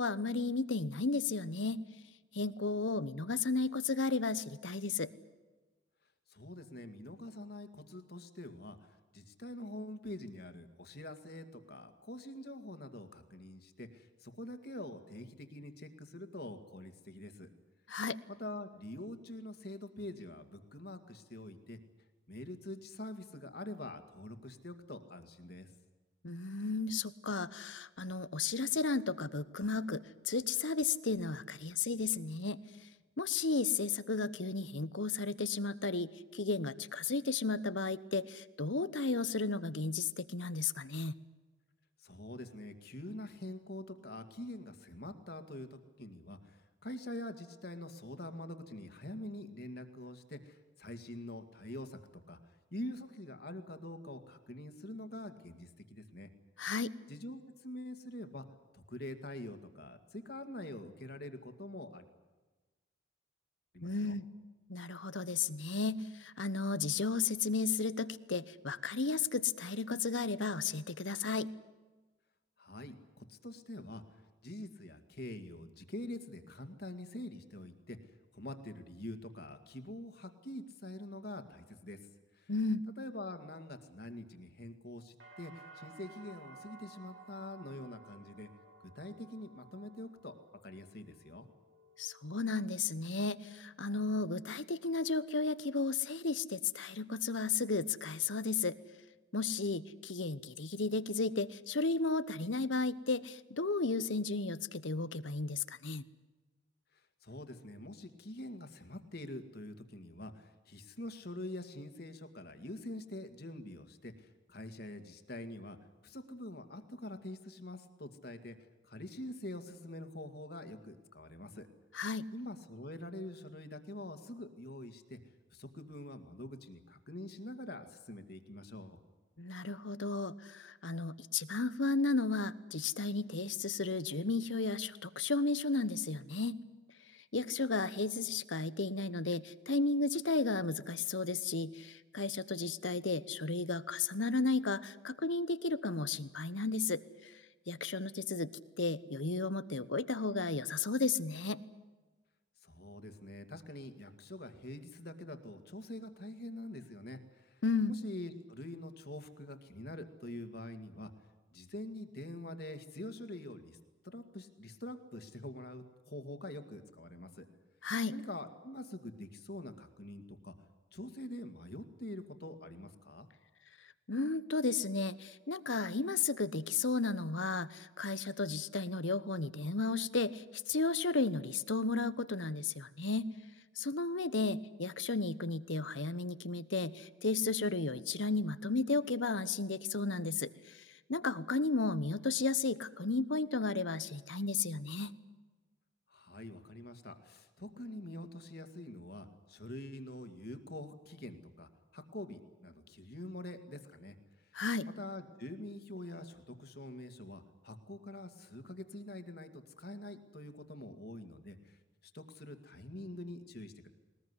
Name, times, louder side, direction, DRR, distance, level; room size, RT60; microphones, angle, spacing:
voice 1, 0.0-1.8 2.3-5.1 17.9-18.2 26.2-32.6 33.2-41.1 56.6-56.9 63.8-64.3 64.7-71.5 82.5-82.8 92.0-98.7 99.3-106.0 121.9-122.3 129.4-136.6 137.3-147.4 147.7-148.5 148.8-151.6 157.6-157.9 167.8-168.2 174.1-183.3 183.8-195.1 204.5-204.9, left 4 dB, 80° left, 15 dB, 1.0 m, -34 dB
voice 2, 6.3-17.5 18.3-21.8 22.3-25.7 42.0-56.3 57.1-58.4 58.7-62.0 63.7-64.2 72.6-82.0 82.3-82.5 83.0-88.5 88.9-90.3 90.6-91.5 106.9-115.8 116.0-118.6 118.8-121.7 122.3-125.2 125.5-129.0 152.6-161.1 161.5-163.8 164.0-167.5 168.1-170.5 170.9-173.3 196.1-204.2 205.0-213.9, left 1 dB, 55° left, 8 dB, 2.2 m, -46 dB
sound 1, 85.2-93.1 93.5-94.1, right 3 dB, 75° right, 7.4 m, -57 dB
21.0 x 20.5 x 9.8 m, 1.2 s
head